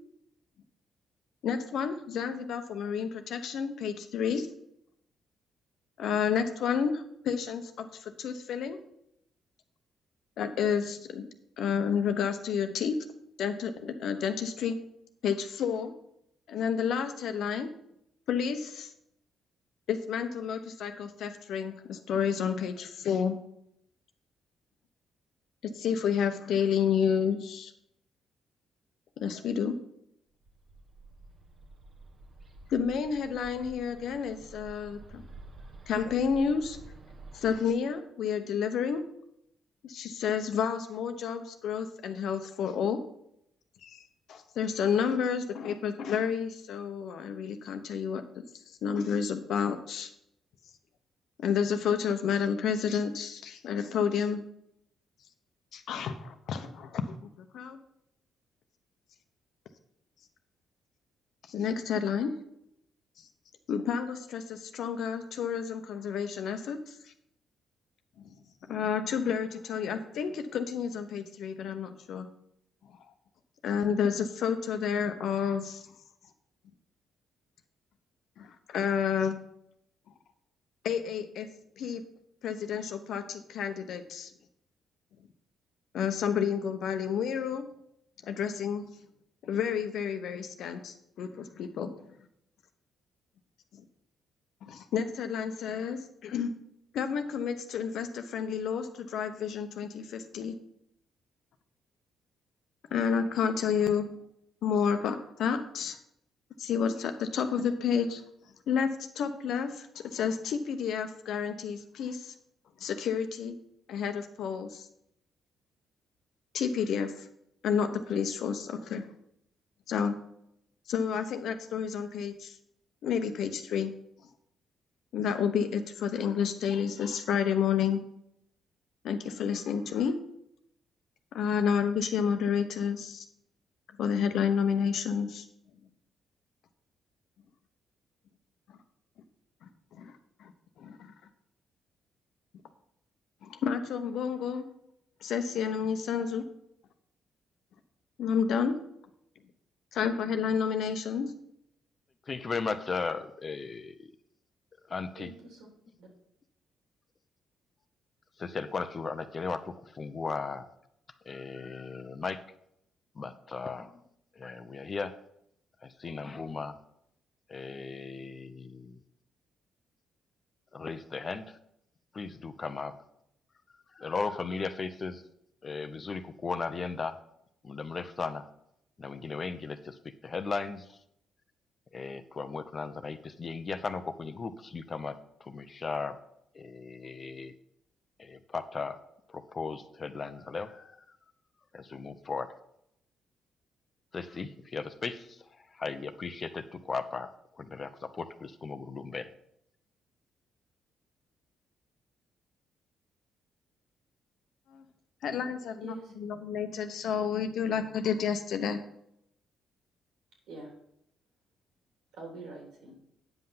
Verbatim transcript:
Next one, Zanzibar for Marine Protection, page three. Uh, next one, patients opt for tooth filling. That is uh, in regards to your teeth, dental, uh, dentistry, page four. And then the last headline, police dismantle motorcycle theft ring. The story is on page four. Let's see if we have daily news. Yes, we do. The main headline here again is uh, campaign news. Salmia, we are delivering. She says, vows more jobs, growth, and health for all. There's some numbers, the paper's blurry, so I really can't tell you what this number is about. And there's a photo of Madam President at a podium. The crowd. The next headline, Mpango stresses stronger tourism conservation efforts. Uh, too blurry to tell you. I think it continues on page three, but I'm not sure. And there's a photo there of uh, A A F P presidential party candidate, uh, somebody in Gombali Mwiru, addressing a very, very, very scant group of people. Next headline says, government commits to investor-friendly laws to drive Vision twenty fifty. And I can't tell you more about that. Let's see what's at the top of the page. Left, top left, it says T P D F guarantees peace, security ahead of polls. T P D F and not the police force, okay. So, so I think that story is on page, maybe page three. And that will be it for the English dailies this Friday morning. Thank you for listening to me. Uh, now I'll wish you moderators for the headline nominations. Macho Mbongo, Sesi and Mnisanzu. I'm done. Time for headline nominations. Thank you very much, uh, uh, Auntie. Sesi alikuwa anachelewa tu kufungua Uh, Mike, but uh, uh, we are here. I see Nanguma uh, raise the hand. Please do come up. A lot of familiar faces. Vizuri kukuona Rienda, muda mrefu sana na wengine wengi. Let's just pick the headlines. Uh, tuamue tunaanza na ipi. Sijaingia sana kwa kwenye group, sijui kama tumesha uh, uh, pata proposed headlines leo. As we move forward. Let's see if you have a space. Highly appreciated tuko hapa kuendelea kusupport kusukuma gurudumu mbele. Headlines have not been nominated, so we do like we did yesterday. Yeah, I'll be writing.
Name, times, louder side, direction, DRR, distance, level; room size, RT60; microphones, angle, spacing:
voice 1, 1.4-4.5 6.0-8.8 10.4-11.3 11.6-13.0 13.4-14.8 15.2-15.9 16.5-17.7 18.3-18.9 19.9-23.4 25.6-27.7 29.2-29.7 32.7-35.2 35.9-36.8 37.3-39.0 39.8-43.0 43.8-44.0 44.3-48.2 48.8-50.1 51.4-54.4 55.7-57.8 61.5-62.3 63.7-66.9 68.7-72.3 73.6-75.8 78.4-79.4 80.8-81.5 81.8-82.0 82.4-84.3 85.9-87.6 88.2-88.9 89.4-91.9 93.7-93.8 94.6-96.5 96.9-100.6 102.9-104.1 104.6-106.0 106.6-108.2 108.7-112.3 112.8-113.6 113.9-114.9 116.5-117.3 117.6-119.1 119.9-120.2 120.9-122.5 123.0-123.9 125.1-128.0 129.0-130.1 131.3-133.2 134.0-135.4 139.6-140.1 140.4-140.5 140.8-141.1 143.4-144.7 145.2-146.4 148.2-148.8 149.9-151.3 204.7-204.8 205.2-208.8, left 7 dB, 75° left, 8 dB, 0.9 m, -30 dB
Bird, 30.4-37.7, right 2 dB, 45° right, 1.1 m, -50 dB
voice 2, 152.3-154.1 154.9-155.3 158.4-160.6 161.2-162.4 163.1-164.0 164.4-165.1 165.8-166.8 167.5-169.0 170.7-171.6 172.1-172.9 173.9-175.2 175.6-177.1 177.6-178.4 179.0-181.0 181.9-185.1 185.4-186.2 186.5-187.5 188.2-189.0 189.3-191.2 191.7-192.5 194.1-197.3 197.5-199.3, left 4 dB, 40° left, 10 dB, 0.7 m, -36 dB
voice 3, 155.2-155.7 156.0-156.1 205.4-205.5 205.8-206.1 210.5-210.7 212.1-212.9, right 3 dB, 85° right, 0 dB, 3.2 m, -45 dB
9.2 x 5.6 x 5.7 m, 0.76 s
cardioid pair, 90°, 0 cm